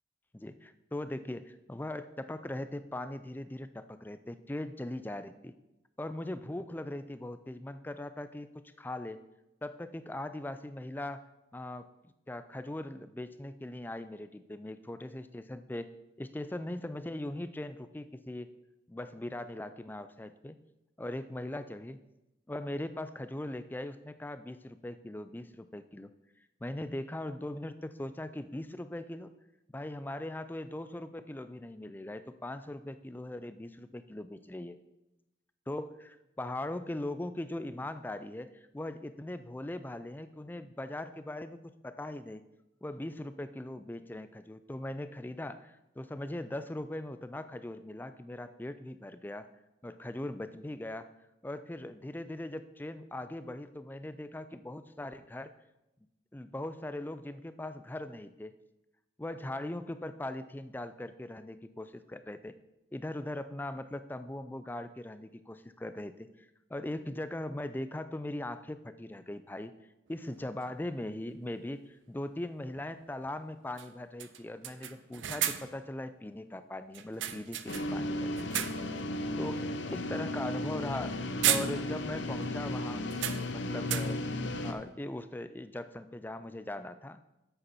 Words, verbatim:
जी। तो देखिए, वह टपक रहे थे, पानी धीरे धीरे टपक रहे थे, ट्रेन चली जा रही थी। और मुझे भूख लग रही थी बहुत तेज, मन कर रहा था कि कुछ खा ले। तब तक एक आदिवासी महिला आ, क्या खजूर बेचने के लिए आई मेरे डिब्बे में, एक छोटे से स्टेशन पे। स्टेशन नहीं समझे, यूं ही ट्रेन रुकी किसी बस बिरार इलाके में, आउटसाइड पे। और एक महिला चढ़ी, वह मेरे पास खजूर लेके आई। उसने कहा बीस रुपए किलो, बीस रुपए किलो। मैंने देखा और दो मिनट तक सोचा कि बीस रुपए किलो। भाई हमारे यहाँ तो ये दो सौ रुपए किलो भी नहीं मिलेगा, ये तो पांच सौ रुपए किलो है, और ये बीस रुपए किलो बेच रही है। तो पहाड़ों के लोगों की जो ईमानदारी है, वह इतने भोले भाले हैं कि उन्हें बाजार के बारे में कुछ पता ही नहीं। वह बीस रुपए किलो बेच रहे हैं खजूर, तो मैंने खरीदा। तो समझिए दस रुपए में उतना खजूर मिला कि मेरा पेट भी भर गया, और खजूर बच भी गया। और फिर धीरे धीरे जब ट्रेन आगे बढ़ी तो मैंने देखा कि बहुत सारे घर, बहुत सारे लोग जिनके पास घर नहीं थे, वह झाड़ियों के ऊपर पॉलीथीन डाल करके रहने की कोशिश कर रहे थे। इधर उधर अपना मतलब तंबू वंबू गाड़ के रहने की कोशिश कर रहे थे। और एक जगह मैं देखा तो मेरी आंखें फटी रह गई भाई। इस जबादे में ही में भी दो तीन महिलाएं तालाब में पानी भर रही थी, और मैंने जब पूछा तो पता चला है पीने का पानी है, मतलब पीने के लिए पानी भर रही थी। तो इस तरह का अनुभव रहा। और जब मैं पहुंचा वहाँ, मतलब अ, ये उस जंक्शन पे जहाँ मुझे जाना था,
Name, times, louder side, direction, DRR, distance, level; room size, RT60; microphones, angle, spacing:
voice 1, 0.3-5.5 6.0-9.2 9.6-11.2 11.5-15.9 16.2-18.5 18.9-20.6 21.0-22.0 22.5-26.1 26.6-29.3 29.7-34.8 35.7-42.4 42.8-49.5 49.8-51.1 51.4-55.5 56.3-58.5 59.2-62.5 62.9-69.7 70.1-78.5 79.4-83.1 83.5-84.2 84.6-87.2, left 1 dB, 10° left, 11 dB, 0.3 m, -40 dB
sound 1, 70.6-70.7 72.8-72.9 73.2-73.3 73.8-73.9 74.2-75.9 76.9-78.1 78.4-79.0 79.5-79.7 80.9-81.1 81.4-82.2 82.4-82.5 83.1-84.4, right 11 dB, 75° right, 0.6 m, -34 dB
sound 2, 77.7-84.7, left 1 dB, 70° left, 0.7 m, -35 dB
9.8 x 8.0 x 4.1 m, 0.93 s
head